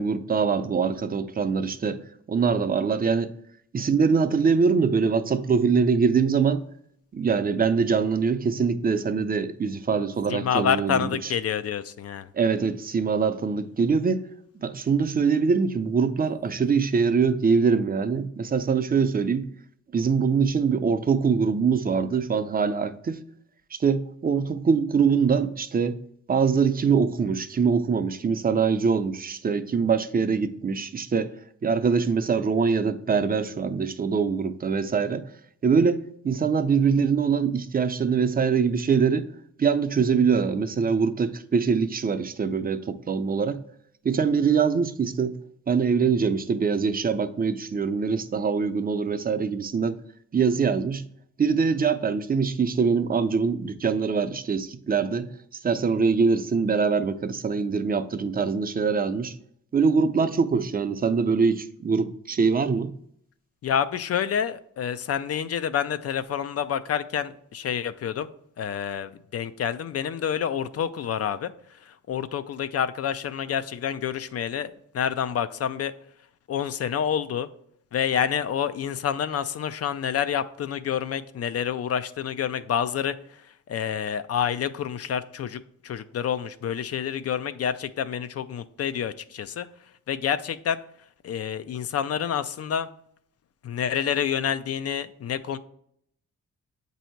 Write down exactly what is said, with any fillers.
bir grup daha vardı. Bu arkada oturanlar işte onlar da varlar. Yani isimlerini hatırlayamıyorum da böyle WhatsApp profillerine girdiğim zaman yani bende canlanıyor. Kesinlikle sende de yüz ifadesi olarak Simalar tanıdık canlanıyormuş. geliyor diyorsun yani. Evet, evet, simalar tanıdık geliyor ve ben şunu da söyleyebilirim ki bu gruplar aşırı işe yarıyor diyebilirim yani. Mesela sana şöyle söyleyeyim. Bizim bunun için bir ortaokul grubumuz vardı. Şu an hala aktif. İşte ortaokul grubundan işte bazıları kimi okumuş, kimi okumamış, kimi sanayici olmuş, işte kimi başka yere gitmiş. İşte bir arkadaşım mesela Romanya'da berber şu anda işte o da o grupta vesaire. Ya böyle insanlar birbirlerine olan ihtiyaçlarını vesaire gibi şeyleri bir anda çözebiliyorlar. Mesela grupta kırk beş elli kişi var işte böyle toplamda olarak. Geçen biri yazmış ki işte ben evleneceğim işte beyaz eşya bakmayı düşünüyorum. Neresi daha uygun olur vesaire gibisinden bir yazı yazmış. Biri de cevap vermiş. Demiş ki işte benim amcamın dükkanları var işte Eskitlerde. İstersen oraya gelirsin beraber bakarız sana indirim yaptırırım tarzında şeyler yazmış. Böyle gruplar çok hoş yani. Sende böyle hiç grup şey var mı? Ya abi şöyle e, sen deyince de ben de telefonumda bakarken şey yapıyordum. E, denk geldim. Benim de öyle ortaokul var abi. Ortaokuldaki arkadaşlarımla gerçekten görüşmeyeli nereden baksam bir on sene oldu. Ve yani o insanların aslında şu an neler yaptığını görmek, nelere uğraştığını görmek, bazıları e, aile kurmuşlar, çocuk çocukları olmuş. Böyle şeyleri görmek gerçekten beni çok mutlu ediyor açıkçası. Ve gerçekten e, insanların aslında nerelere yöneldiğini, ne konu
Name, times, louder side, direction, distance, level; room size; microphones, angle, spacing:
voice 1, 0.0-2.0 2.3-3.3 3.7-6.6 7.1-11.3 12.3-14.3 14.6-19.5 19.9-23.2 23.7-26.0 26.3-31.3 31.6-35.2 35.6-39.3 39.6-43.6 44.0-45.3 45.7-50.0 50.3-51.0 51.4-59.3 59.7-62.9, right 5 dB, 30° right, 0.4 m, -23 dB
voice 2, 10.3-12.3 63.6-68.3 68.6-75.9 76.5-77.5 77.9-89.7 90.1-90.8 91.2-92.9 93.6-95.6, left 8 dB, 50° left, 0.4 m, -28 dB
8.1 x 2.7 x 4.4 m
cardioid pair, 90°, 31 cm